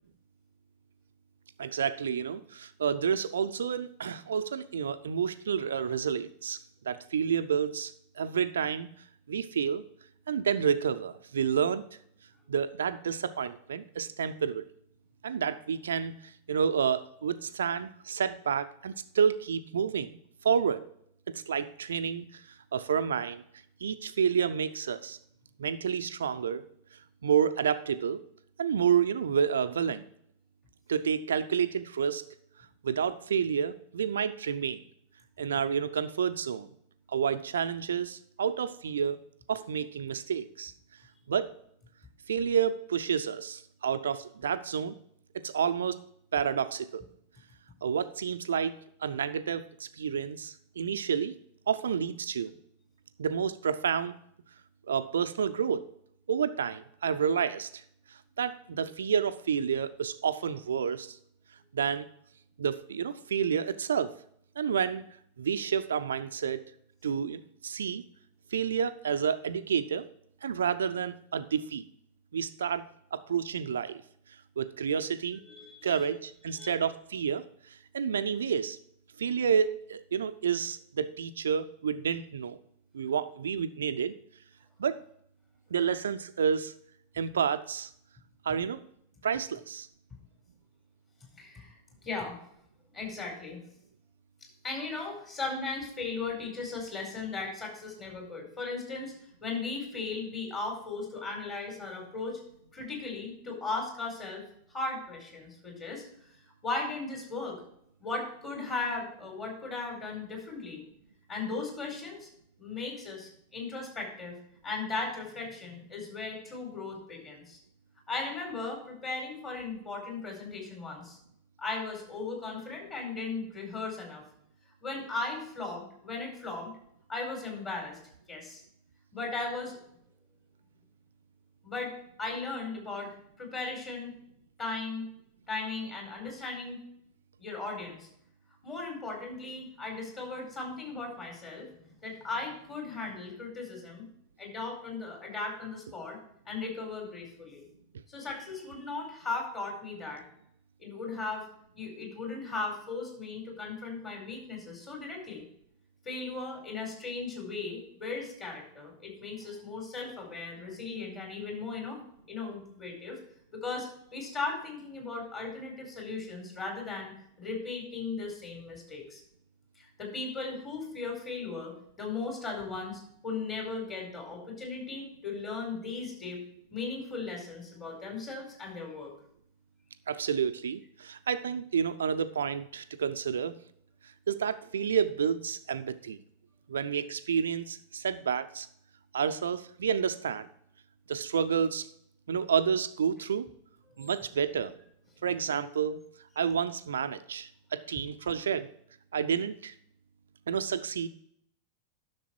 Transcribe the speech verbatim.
Exactly, you know, uh, there is also an also an you know, emotional uh, resilience that failure builds every time we fail and then recover. We learned the that disappointment is temporary, and that we can you know uh, withstand setback and still keep moving forward. It's like training uh, for a mind. Each failure makes us mentally stronger, more adaptable, and more you know wi- uh, willing to take calculated risk. Without failure we might remain in our you know comfort zone, avoid challenges out of fear of making mistakes. But failure pushes us out of that zone. It's almost paradoxical. Uh, what seems like a negative experience initially often leads to the most profound uh, personal growth. Over time, I realized that the fear of failure is often worse than the you know failure itself. And when we shift our mindset to see failure as an educator and rather than a defeat, we start approaching life with curiosity, courage instead of fear. In many ways, failure, you know, is the teacher we didn't know we want we needed, but the lessons is imparts are you know priceless. Yeah, exactly. And you know, sometimes failure teaches us lesson that success never could. For instance, when we fail, we are forced to analyze our approach critically, to ask ourselves hard questions, which is, why didn't this work? What could have uh, what could I have done differently? And those questions makes us introspective, and that reflection is where true growth begins. I remember preparing for an important presentation once. I was overconfident and didn't rehearse enough. When I flopped, when it flopped, I was embarrassed, yes. But I was but I learned about preparation, time, timing, and understanding your audience. More importantly, I discovered something about myself, that I could handle criticism, adapt on the adapt on the spot, and recover gracefully. So success would not have taught me that. It would have you it wouldn't have forced me to confront my weaknesses so directly. Failure, in a strange way, builds character. It makes us more self-aware, resilient, and even more, you know, innovative, because we start thinking about alternative solutions rather than repeating the same mistakes. The people who fear failure the most are the ones who never get the opportunity to learn these deep, meaningful lessons about themselves and their work. Absolutely. I think, you know, another point to consider is that failure builds empathy. When we experience setbacks ourselves, we understand the struggles, you know, others go through much better. For example, I once managed a team project. I didn't, you know, succeed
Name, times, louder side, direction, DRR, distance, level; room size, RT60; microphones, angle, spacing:
voice 1, 1.6-6.6 6.8-8.9 9.3-9.8 10.3-11.8 12.5-14.6 15.2-20.2 20.4-20.9 21.3-22.4 22.7-23.4 23.8-25.2 25.6-26.6 27.2-28.2 28.6-30.1 30.9-32.2 32.8-34.8 35.4-36.7 37.1-39.2 39.5-40.7 41.3-41.5 42.3-44.9 45.3-46.0 46.3-47.0 47.8-48.8 49.0-51.3 51.7-52.5 53.2-54.1 54.9-55.8 56.3-57.8 58.4-61.2 61.7-62.1 62.6-64.1 64.6-65.0 65.4-66.6 67.0-68.0 68.5-70.1 70.4-71.9 72.3-72.9 73.1-74.0 74.6-75.4 75.8-77.4 77.9-78.8 79.2-82.6 82.9-84.1 84.8-85.0 85.7-86.7 87.2-87.9 88.4-88.8 89.2-89.9 180.1-183.5 184.3-186.2 186.7-188.7 189.1-190.5 191.1-191.9 192.3-193.5 194.0-194.7 195.2-196.0 196.4-198.7 199.1-199.7 200.5-201.1, right 7 dB, 65° right, 12 dB, 0.6 m, -29 dB
voice 2, 75.5-76.1 76.5-76.7 91.4-92.4 92.9-93.6 94.6-102.4 102.7-104.4 104.7-106.0 106.6-107.6 108.0-110.8 111.3-112.3 112.6-114.4 114.6-117.6 118.1-121.2 121.6-124.2 124.8-126.7 127.1-128.0 128.3-128.6 129.1-129.8 131.6-131.9 132.2-134.1 134.6-135.1 135.5-136.8 137.4-138.1 138.6-141.7 142.0-144.1 144.4-146.2 146.4-147.6 148.1-150.2 150.8-151.5 151.7-155.4 156.0-163.2 163.5-169.2 169.8-176.4 176.7-179.1 193.9-194.1, left 3 dB, 25° left, 1 dB, 4.5 m, -37 dB
11.0 x 6.7 x 4.5 m, 0.68 s
figure-of-eight pair, 90°, 0 cm